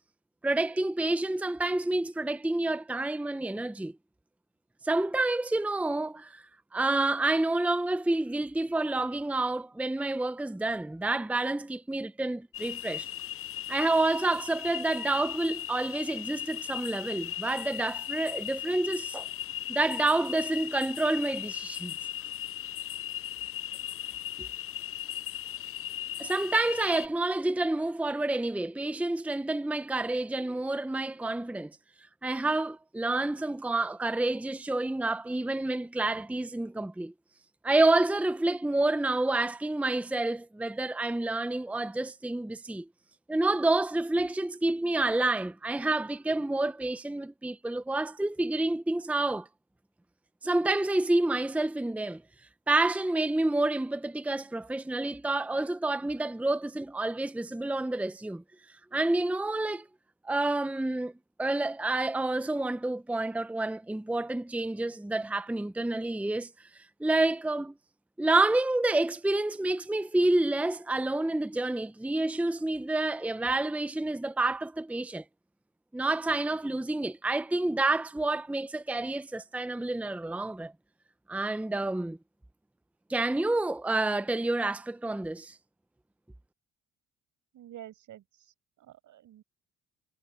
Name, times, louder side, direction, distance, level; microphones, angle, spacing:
voice 1, 0.4-3.9 4.8-6.4 6.7-13.1 13.7-19.3 19.7-21.9 26.2-31.8 32.2-37.1 37.6-42.9 43.3-49.5 50.4-52.2 52.7-58.4 58.9-59.9 60.2-61.1 61.4-66.5 67.0-67.7 68.2-75.2 75.9-80.7 81.3-82.2 83.1-85.6, right 2 dB, 5° right, 0.7 m, -28 dB
sound 1, 12.5-27.1, left 12 dB, 50° left, 0.4 m, -37 dB
voice 2, 87.5-89.4, right 12 dB, 75° right, 7.9 m, -49 dB
cardioid pair, 90°, 30 cm